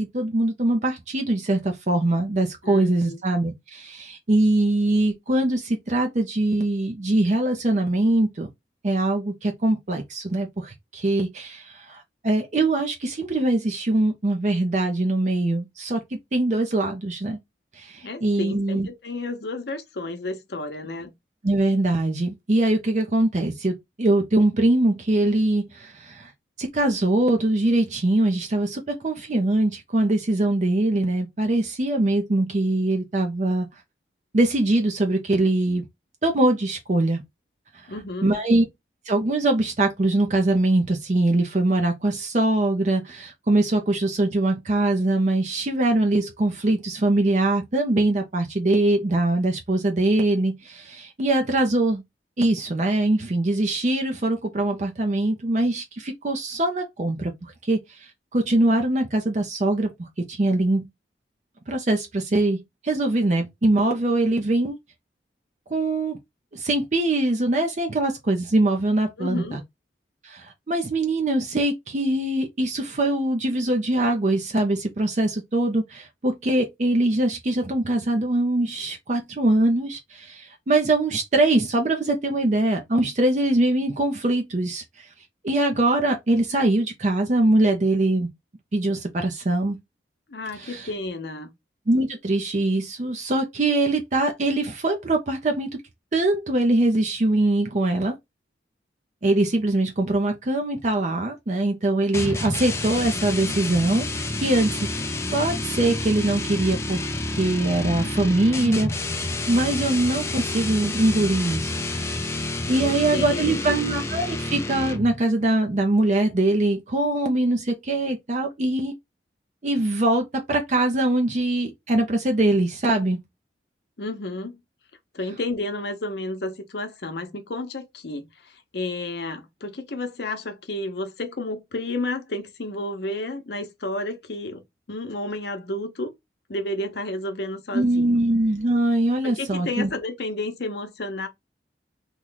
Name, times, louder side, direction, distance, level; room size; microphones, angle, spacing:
voice 1, 0.0-8.5 8.8-16.0 16.3-17.4 17.8-18.9 21.4-26.3 26.6-33.7 34.3-35.8 36.2-37.2 38.2-38.6 39.1-52.0 52.4-57.8 58.3-60.9 61.7-64.8 65.7-66.2 66.5-69.6 70.2-85.1 85.4-88.3 88.7-89.8 90.6-90.9 91.9-95.7 96.1-98.1 99.2-104.1 104.4-108.9 109.5-112.3 112.7-118.9 119.6-123.2 137.7-139.9, right 2 dB, 40° right, 0.5 m, -22 dB
voice 2, 2.6-3.2 18.0-21.1 37.9-38.3 69.2-69.6 90.3-91.5 112.7-113.6 124.0-124.6 125.1-136.1 136.5-138.2 139.2-141.3, left 2 dB, 65° left, 0.7 m, -31 dB
sound 1, 102.1-115.2, left 2 dB, 15° left, 0.4 m, -29 dB
3.0 x 2.2 x 3.8 m
head